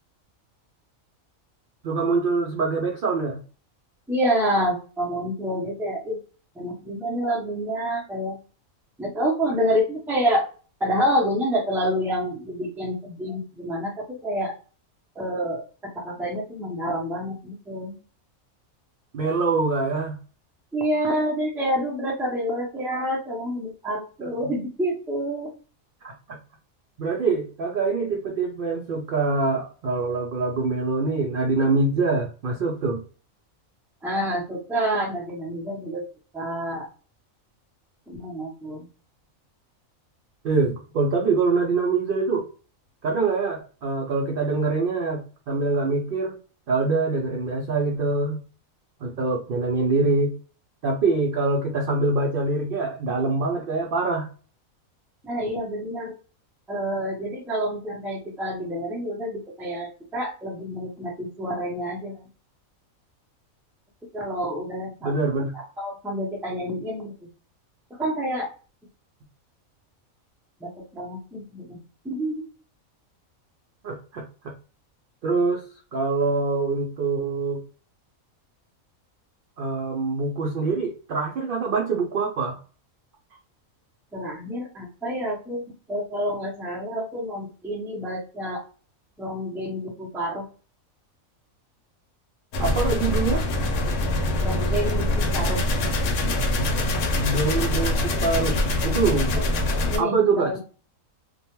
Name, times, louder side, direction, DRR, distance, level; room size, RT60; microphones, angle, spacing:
voice 1, 1.8-3.4 19.1-20.2 24.2-24.3 26.0-26.4 27.0-33.0 40.4-42.5 43.0-46.4 46.7-48.4 49.0-50.3 50.8-54.3 65.0-65.5 73.8-74.5 75.2-75.6 75.9-77.6 79.6-82.6 92.6-93.5 97.1-98.6 98.8-99.4 100.0-100.6, right 3 dB, 75° right, 0 dB, 0.5 m, -24 dB
voice 2, 4.1-6.2 6.6-8.4 9.0-10.5 10.8-14.5 15.2-18.0 20.7-25.5 34.0-36.1 36.3-36.9 38.1-38.9 55.2-56.1 56.7-62.2 64.1-65.1 65.5-67.1 67.9-68.5 70.6-72.5 84.1-88.6 89.2-90.5 94.4-95.6 99.9-100.6, equal, 5° right, -2 dB, 0.3 m, -28 dB
sound 1, 92.5-100.0, left 1 dB, 65° left, 0.9 m, -24 dB
2.3 x 2.2 x 2.9 m, 0.37 s
omnidirectional pair, 1.4 m